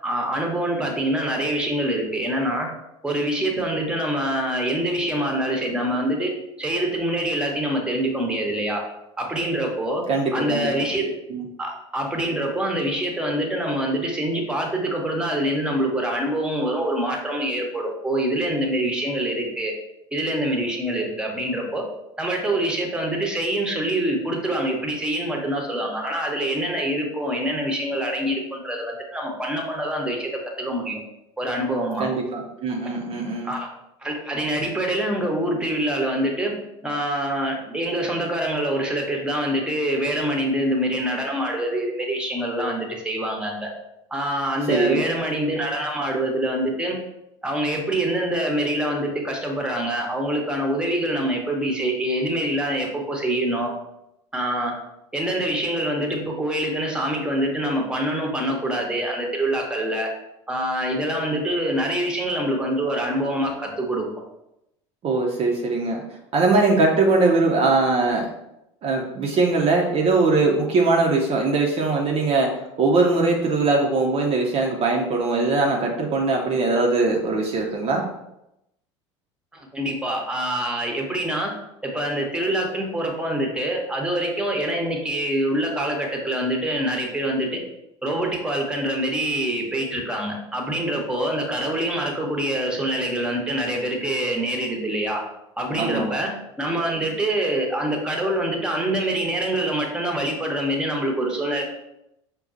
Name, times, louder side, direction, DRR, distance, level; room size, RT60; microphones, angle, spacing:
voice 1, 0.0-2.7 3.0-6.3 6.6-8.8 9.2-10.0 10.3-11.1 11.6-19.7 20.1-21.8 22.2-30.3 30.6-31.0 31.4-32.1 33.4-33.7 34.0-36.5 36.8-43.7 44.1-47.0 47.4-53.7 54.3-54.7 55.1-60.1 60.5-64.1 79.5-81.5 81.8-87.6 88.0-95.2 95.6-96.3 96.6-101.6, right 1 dB, 5° right, 1 dB, 0.9 m, -25 dB
voice 2, 10.1-10.7 11.3-11.5 32.0-33.5 44.7-45.1 65.0-66.0 66.3-68.3 68.8-72.5 72.8-78.0 95.8-96.2, right 3 dB, 40° right, 0 dB, 0.6 m, -21 dB
5.1 x 2.3 x 2.5 m, 0.85 s
hypercardioid pair, 80°, 15 cm